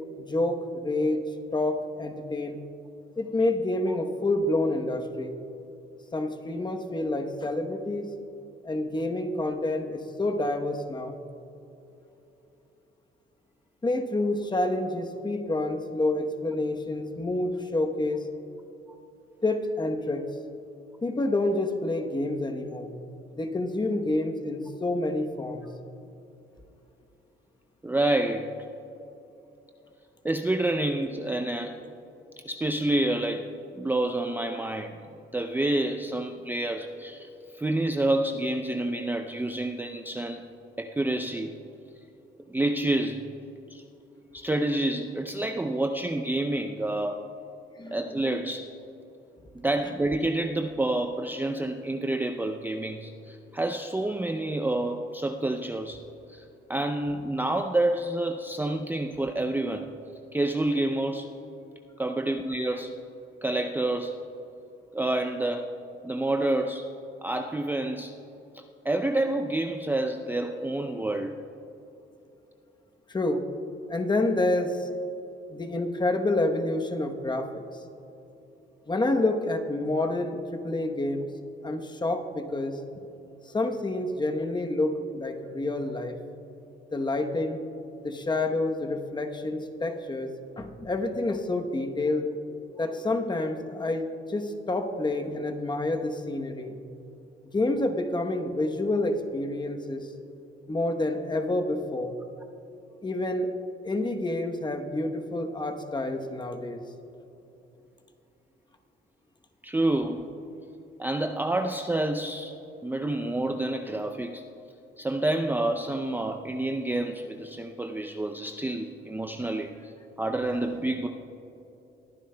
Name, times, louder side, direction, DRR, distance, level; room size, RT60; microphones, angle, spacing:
voice 1, 0.2-2.6 3.2-5.4 6.1-8.1 8.6-11.2 13.8-18.2 19.4-20.3 21.0-22.9 23.3-25.7 47.8-48.0 73.1-73.4 73.9-74.9 75.5-77.6 78.9-81.3 81.6-83.0 83.5-86.2 86.9-87.6 88.0-92.3 92.8-96.8 97.5-100.1 100.7-102.1 103.0-103.5 103.8-106.8, left 2 dB, 20° left, 5 dB, 0.9 m, -28 dB
voice 2, 27.8-28.5 30.2-31.8 32.4-35.0 35.3-37.3 37.5-40.4 40.8-41.6 42.5-43.3 43.7-43.8 44.3-47.3 47.9-48.7 49.6-56.0 56.3-59.9 60.3-61.3 62.0-63.0 63.4-64.2 64.9-65.8 66.0-66.9 67.2-68.1 68.5-71.3 80.0-80.1 109.6-110.3 111.0-112.5 112.8-114.4 115.0-119.9 120.2-121.1, right 2 dB, 10° right, 5 dB, 0.5 m, -28 dB
21.5 x 9.9 x 2.2 m, 2.9 s
cardioid pair, 90°, 20 cm